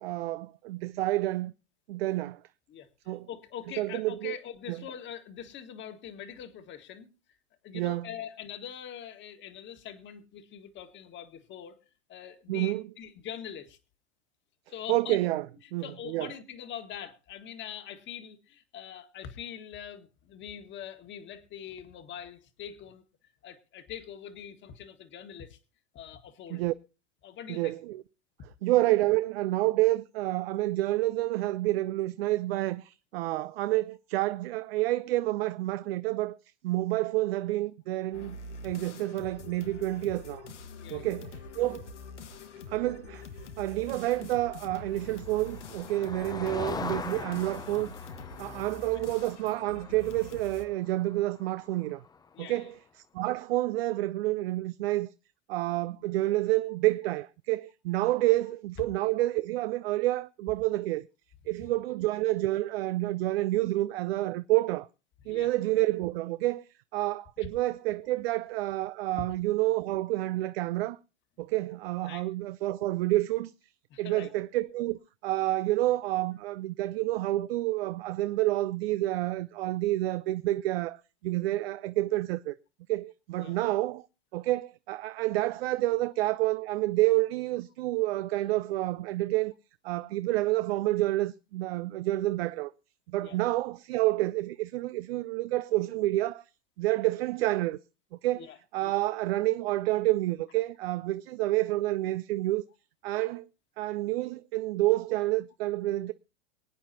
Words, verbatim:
uh, decide and then act. Yeah. So Okay. it's Okay. Uh, ultimately, okay. Uh, this yeah, was uh, this is about the medical profession. You know, yeah, uh, another uh, another segment which we were talking about before, uh, the, hmm, the journalist. So, okay, yeah, so hmm, what yeah, do you think about that? I mean, uh, I feel, uh, I feel uh, we've uh, we've let the mobiles take on uh, uh, take over the function of the journalist uh, of old. yes, Uh, what do you yes. think? You are right. I mean, uh, nowadays, uh, I mean, journalism has been revolutionized by. Uh, I mean, chat uh, A I came a much much later, but mobile phones have been there in existence for like maybe twenty years now. Yeah, yeah, Okay, so I mean, uh, leave aside the uh, initial phones, okay, wherein they were basically analog phones. Uh, I'm talking about the smart. I'm straight away uh, jumping to the smartphone era. yeah, Okay, smartphones have revolu- revolutionized uh, journalism big time. Okay, nowadays, so nowadays, if you, I mean, earlier, what was the case? If you were to join a journal, uh, join a newsroom as a reporter, even yeah, as a junior reporter, okay, uh, it was expected that uh, uh, you know how to handle a camera, okay, uh, how right, for for video shoots. It was right, expected to uh, you know um, uh, that you know how to uh, assemble all these uh, all these uh, big big uh, you can say uh, equipments as well. Okay, but yeah, now, okay, uh, uh, and that's why there was a cap on. I mean, they only used to uh, kind of uh, entertain uh, people having a formal journalist uh, journalism background. But yeah, now, see how it is. If, if you look, if you look at social media, there are different channels. Okay, yeah, yeah, uh, running alternative news. Okay, uh, which is away from the mainstream news, and and news in those channels kind of presented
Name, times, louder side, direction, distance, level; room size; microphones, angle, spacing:
voice 1, 0.0-1.5 1.9-2.4 3.1-3.3 3.8-4.3 7.7-8.0 12.5-12.8 14.9-15.5 15.7-16.3 26.5-26.7 27.5-28.0 28.6-36.4 36.6-38.4 38.6-40.5 40.9-41.9 42.7-43.3 43.6-47.9 48.4-52.0 52.4-52.7 53.1-55.1 55.5-61.1 61.5-64.9 65.3-66.6 66.9-71.0 71.4-73.5 74.0-82.6 82.9-84.0 84.3-89.5 89.8-92.7 93.1-96.4 96.8-97.8 98.2-98.5 98.7-102.6 103.0-103.5 103.8-106.1, right 17 dB, 60° right, 0.6 m, -29 dB
voice 2, 2.7-7.1 7.6-11.8 12.1-13.8 14.7-15.2 15.8-23.0 23.4-25.6 25.9-26.6 27.2-27.7 40.8-41.1 48.9-49.0 52.3-52.7 65.3-65.5 72.0-72.2 73.9-74.3 83.4-83.6 93.2-93.4 98.4-98.6 98.8-98.9, left 9 dB, 35° left, 1.7 m, -43 dB
sound 1, 38.1-50.7, left 4 dB, 80° left, 1.5 m, -45 dB
Motor vehicle (road), 44.6-52.4, left 5 dB, 10° left, 0.7 m, -42 dB
24.5 x 9.0 x 2.8 m
hypercardioid pair, 100°, 35 cm